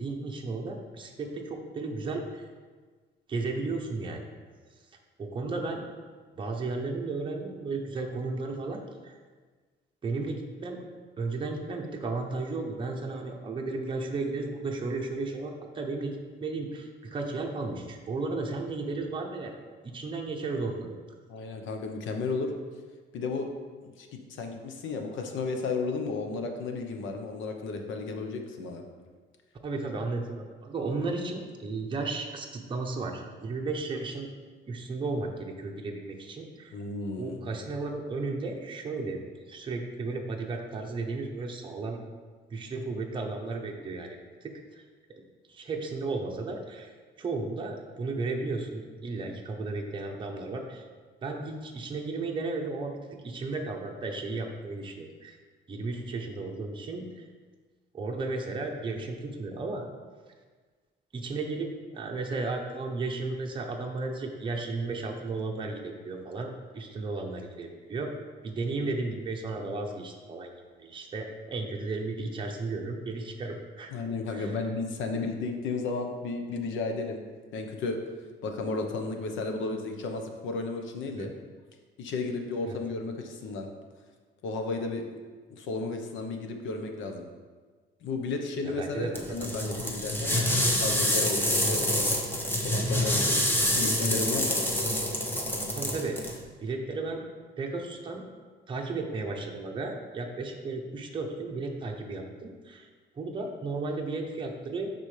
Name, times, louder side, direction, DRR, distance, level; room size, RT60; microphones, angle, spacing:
voice 1, 0.0-2.5 3.3-4.2 5.2-5.8 6.3-9.1 10.0-10.8 11.2-19.5 19.8-20.9 29.6-34.3 34.7-36.8 37.2-39.2 39.5-42.0 42.5-44.5 45.5-46.9 47.2-50.8 51.2-53.0 53.2-55.4 55.7-57.3 57.9-59.9 61.1-68.1 68.4-70.5 70.8-73.9 74.3-74.6 81.2-81.3 82.6-82.8 88.6-89.2 91.4-91.5 92.6-93.1 95.5-96.2 96.6-97.2 97.6-98.2 98.7-102.9 103.2-104.9, right 3 dB, 25° right, 1 dB, 0.8 m, -34 dB
voice 2, 21.3-22.5 23.1-23.5 23.8-28.8 36.7-37.4 73.9-77.2 77.5-77.9 78.4-81.3 82.0-83.7 84.4-85.0 85.6-87.2 88.0-90.4 90.8-92.1 92.6-93.5 93.7-94.6, left 3 dB, 80° left, 4 dB, 1.0 m, -33 dB
sound 1, 89.1-96.4, equal, 10° left, 0.9 m, -27 dB
12.0 x 4.1 x 3.3 m, 1.5 s
cardioid pair, 145°, 20 cm